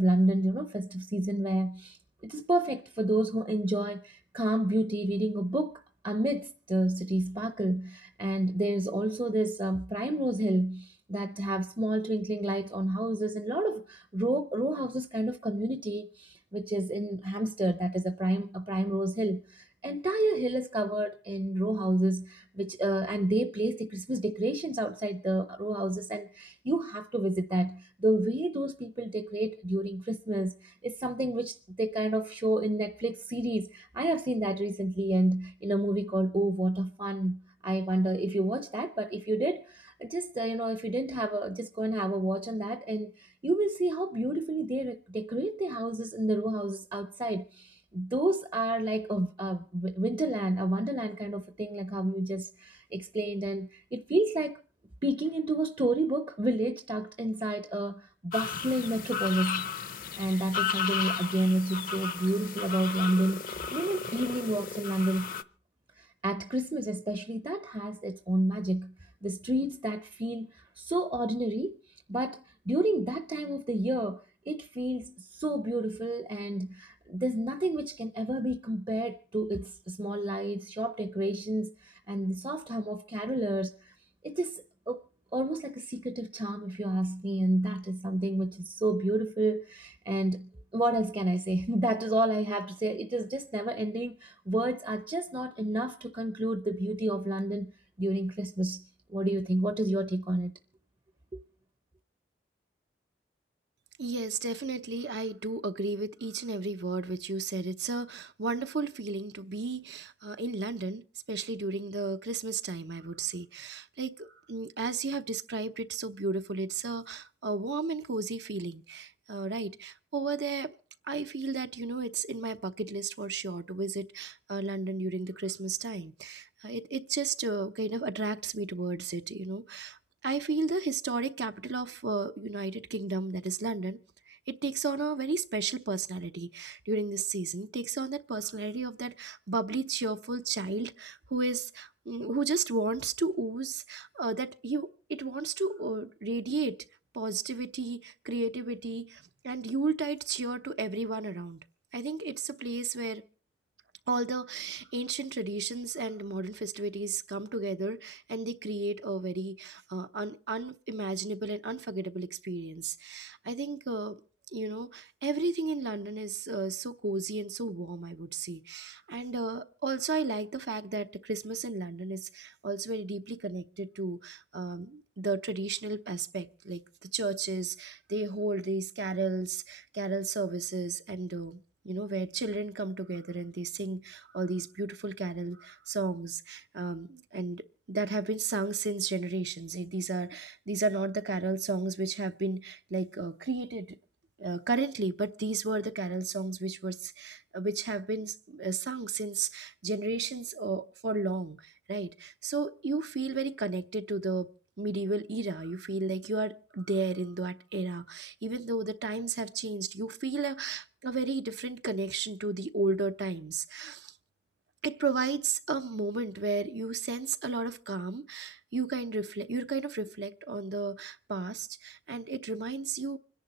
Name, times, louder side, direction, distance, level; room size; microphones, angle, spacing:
voice 1, 0.0-2.0 2.2-5.7 6.0-54.6 55.0-65.3 66.0-68.9 69.2-71.8 72.1-74.2 74.5-83.9 84.2-85.0 85.3-97.7 98.0-98.8 99.1-100.5 101.3-101.4, right 1 dB, 30° right, 0.6 m, -30 dB
sound 1, 58.3-65.4, left 6 dB, 50° left, 0.7 m, -34 dB
voice 2, 104.0-120.7 121.1-130.0 130.2-134.0 134.3-146.8 147.1-151.6 151.9-153.2 154.1-164.2 164.5-187.6 187.9-194.0 194.4-204.5 204.8-214.1 214.8-223.2, right 3 dB, 80° right, 0.8 m, -33 dB
25.5 x 10.5 x 4.2 m
head